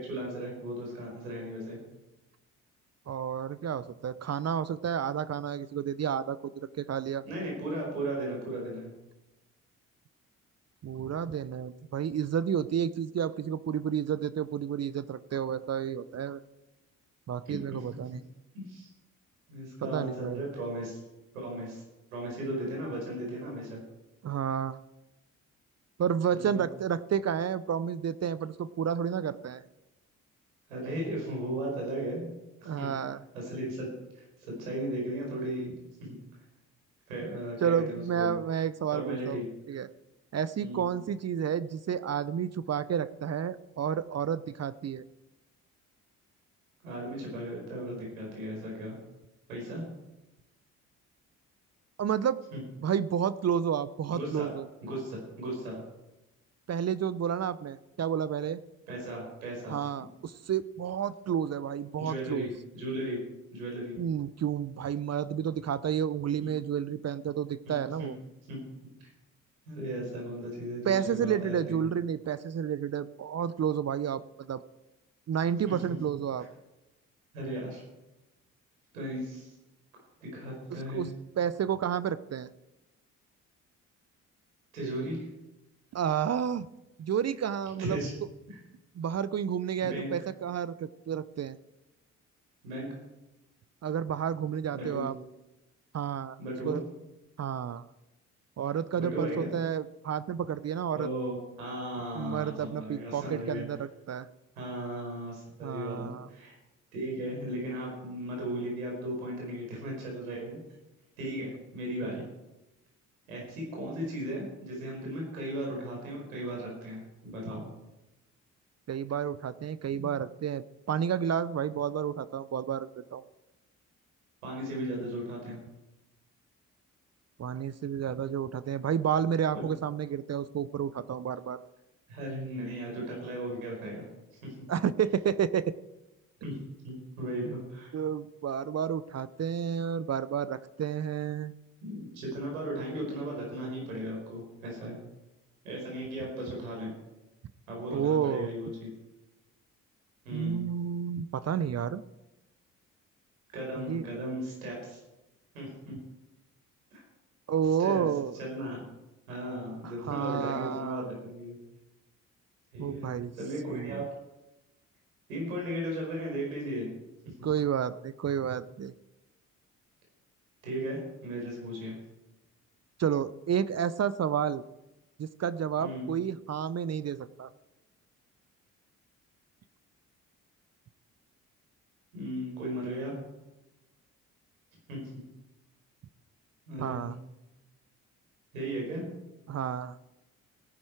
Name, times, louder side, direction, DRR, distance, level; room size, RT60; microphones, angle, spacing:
voice 1, 0.0-1.8 7.2-8.9 17.4-17.8 18.1-18.2 18.5-18.9 19.5-21.0 21.3-21.8 22.1-23.8 26.4-26.6 30.7-32.3 32.6-32.9 33.3-33.9 34.1-35.7 36.0-36.2 37.1-38.3 38.9-39.4 40.6-40.9 46.8-49.0 49.5-49.8 52.5-52.6 54.2-54.5 54.8-55.8 58.9-59.7 62.0-63.2 63.5-63.9 66.4-66.5 67.6-68.1 68.5-68.6 69.7-71.7 75.9-76.0 77.3-77.8 78.9-79.5 80.2-81.1 84.7-85.3 87.8-88.1 88.5-88.6 89.8-90.1 92.6-92.9 94.7-95.0 96.4-96.8 98.9-99.5 100.9-103.6 104.6-106.5 106.9-110.6 111.2-112.3 113.3-117.6 120.0-120.1 124.4-125.6 129.5-129.6 132.1-134.5 136.4-136.6 136.8-138.0 141.8-145.0 145.6-146.9 147.7-148.9 150.2-150.6 153.5-155.0 155.5-155.9 156.9-157.0 157.8-158.1 158.3-158.8 159.3-161.6 162.7-163.1 163.4-164.0 165.3-166.9 167.2-167.5 170.6-172.0 175.8-176.0 182.1-183.1 184.9-185.0 186.7-187.1 188.5-189.0, right 1 dB, 85° right, -1 dB, 4.9 m, -36 dB
voice 2, 3.1-7.3 10.8-16.4 17.3-18.2 19.8-20.4 24.2-24.8 26.0-29.6 32.6-33.2 37.6-39.4 39.7-39.9 40.3-45.0 52.0-52.4 52.8-54.7 56.7-58.6 59.7-62.5 64.0-68.2 70.8-74.6 75.3-76.5 80.9-81.1 81.4-82.5 85.9-86.7 87.0-88.0 89.0-91.6 93.8-95.2 95.9-96.4 96.6-96.8 97.4-97.8 98.6-101.1 102.1-104.3 105.6-106.3 112.0-112.2 118.9-123.2 127.4-131.6 134.7-135.7 137.5-137.6 137.9-141.6 147.9-148.5 150.3-152.0 153.9-154.0 157.5-158.4 159.8-161.0 162.8-163.3 163.7-164.0 167.4-168.9 173.0-174.6 175.2-177.5 186.8-187.1 189.5-190.0, right 8 dB, 40° right, 16 dB, 0.7 m, -31 dB
17.5 x 10.5 x 4.7 m, 1.0 s
hypercardioid pair, 45°, 41 cm